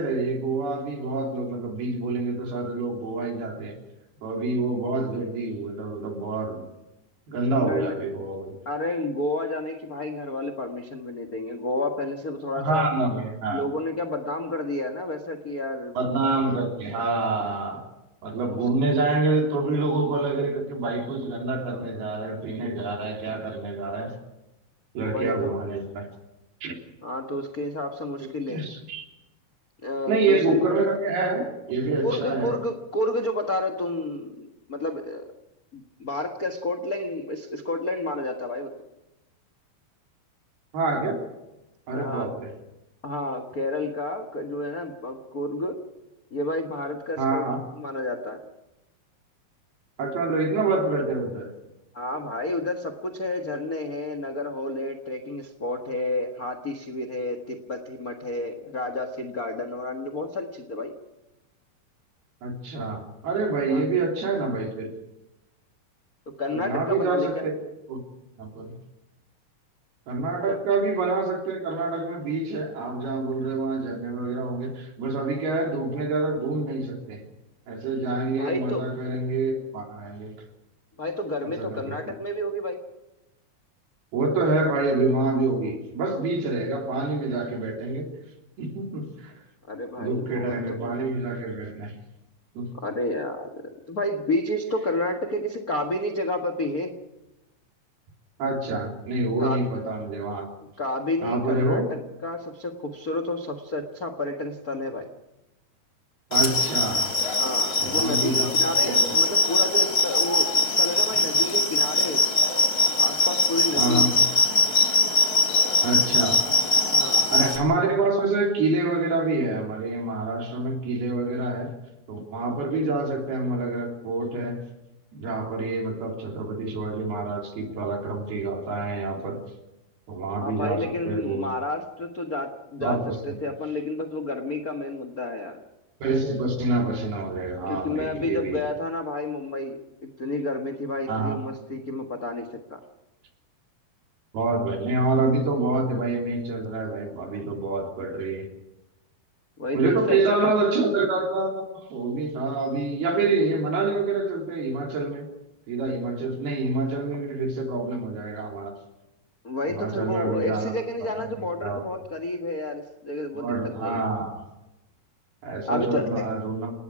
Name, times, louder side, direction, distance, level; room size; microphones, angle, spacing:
voice 1, 0.0-3.8 4.2-6.7 7.3-8.6 12.6-13.6 16.0-17.9 18.2-24.2 25.0-26.1 26.6-26.8 28.5-29.1 30.1-32.6 40.7-41.3 41.9-42.5 47.2-47.6 50.0-51.5 62.4-64.9 66.5-67.6 67.9-68.0 68.4-68.8 70.1-77.2 77.7-80.4 81.6-82.0 84.1-88.1 88.6-89.3 90.0-92.0 92.6-92.8 98.4-100.5 101.2-101.8 106.3-107.1 107.8-108.5 108.8-109.0 113.8-114.2 115.8-116.5 117.3-121.8 122.1-124.6 125.1-129.4 130.1-131.5 132.8-133.2 136.0-138.7 141.1-141.4 144.3-148.5 149.7-155.3 155.7-158.8 159.7-160.7 161.2-161.3 161.6-161.8 163.3-164.4 165.4-166.7, right 3 dB, 75° right, 5.3 m, -27 dB
voice 2, 7.6-7.9 8.6-12.9 13.5-16.0 18.4-18.6 25.0-25.6 27.0-28.6 29.8-30.6 32.0-35.3 35.7-38.7 41.9-42.3 43.0-45.8 46.3-47.5 47.8-48.4 51.9-60.9 63.7-63.8 66.4-67.4 70.5-70.6 78.4-78.9 81.0-82.8 89.7-91.1 92.8-93.6 93.9-96.9 99.4-99.6 100.8-105.1 107.4-112.3 113.0-114.1 116.9-117.3 130.4-135.6 137.7-142.8 149.6-150.6 159.4-164.0 165.6-166.3, left 2 dB, 65° left, 0.8 m, -30 dB
sound 1, 106.3-117.6, left 2 dB, 25° left, 2.9 m, -22 dB
30.0 x 18.5 x 4.9 m
omnidirectional pair, 4.5 m